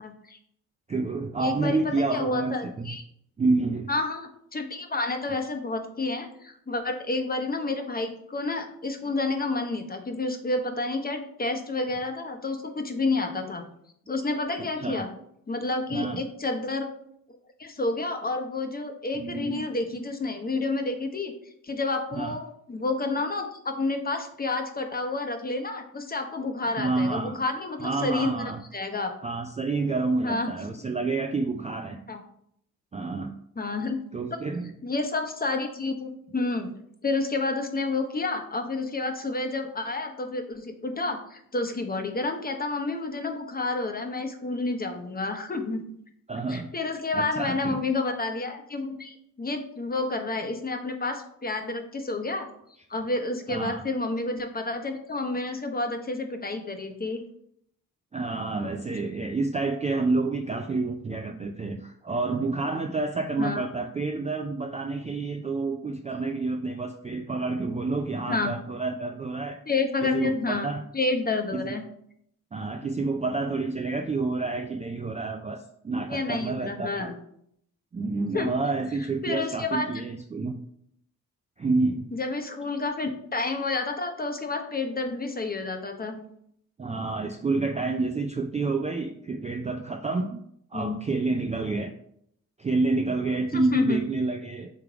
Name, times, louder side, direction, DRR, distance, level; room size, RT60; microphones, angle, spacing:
voice 1, 0.0-0.4 1.4-3.0 3.9-13.6 14.1-15.1 15.5-16.9 17.6-21.3 21.6-28.3 28.7-29.1 30.2-30.5 32.1-32.2 33.6-34.0 34.8-36.7 37.0-45.8 46.5-52.5 52.9-57.2 63.4-63.6 68.2-68.5 69.7-70.7 70.9-71.8 76.1-77.1 78.3-78.5 79.2-79.9 82.1-86.2 90.7-91.0 93.5-94.0, left 3 dB, 25° left, 6 dB, 0.8 m, -29 dB
voice 2, 0.9-3.0 3.4-3.9 14.6-15.0 15.9-16.2 19.1-19.7 22.1-22.4 26.8-27.4 27.8-28.6 29.2-32.0 32.9-33.4 34.1-34.7 46.3-46.7 47.1-47.8 53.5-53.8 58.1-69.6 70.0-70.8 71.5-71.7 72.5-77.1 77.9-80.6 81.6-82.1 86.8-90.4 90.7-91.9 92.6-94.7, right 3 dB, 20° right, 5 dB, 0.3 m, -29 dB
3.4 x 3.3 x 4.8 m, 0.70 s
supercardioid pair, 55°, 37 cm